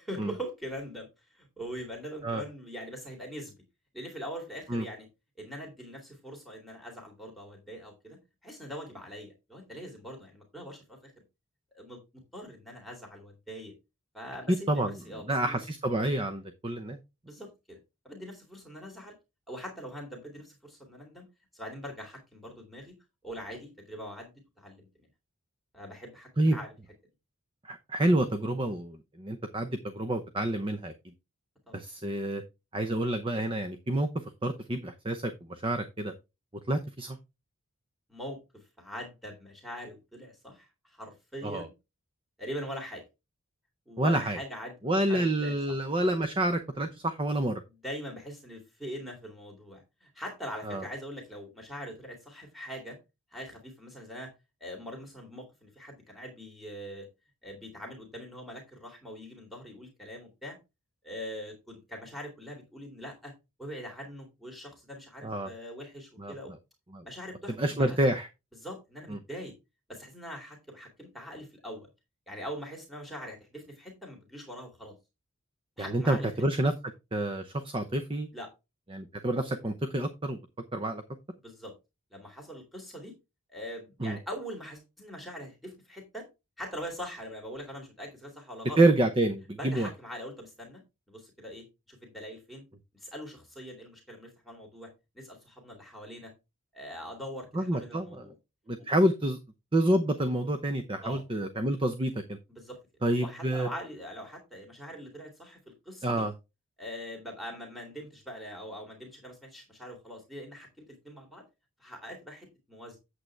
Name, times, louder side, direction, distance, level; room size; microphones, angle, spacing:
voice 1, 0.0-3.6 3.9-5.1 5.4-11.1 11.7-13.7 14.1-15.6 17.2-17.8 18.0-19.2 19.5-21.2 21.5-22.9 23.2-24.9 25.7-26.7 31.7-31.8 38.1-41.7 42.4-43.0 43.9-44.7 45.1-45.5 47.7-53.0 53.3-54.3 54.6-57.1 57.4-60.6 61.0-63.3 63.6-66.5 67.0-68.0 68.5-69.5 69.9-71.9 72.3-74.9 75.8-76.3 78.3-78.5 81.4-81.7 82.1-83.1 83.5-86.3 86.6-88.8 89.6-90.8 91.1-92.7 92.9-94.9 95.1-96.3 96.7-98.3 98.8-98.9 101.0-101.2 102.5-102.8 103.2-106.3 106.8-111.4 111.8-113.0, equal, ahead, 2.5 m, -42 dB
voice 2, 14.7-15.0 15.2-17.0 26.4-26.6 27.6-30.9 31.7-32.4 32.7-34.1 34.4-36.1 36.7-37.2 41.4-41.7 44.0-44.4 44.8-47.6 50.6-50.8 65.2-65.5 66.2-66.3 66.9-67.0 67.6-68.3 69.1-69.2 75.8-76.7 77.1-78.3 78.9-80.4 80.7-81.0 84.0-84.2 88.8-89.9 97.5-98.2 98.7-99.4 99.7-102.4 103.0-103.7 106.0-106.3, right 1 dB, 25° right, 0.7 m, -28 dB
8.6 x 7.8 x 3.3 m
head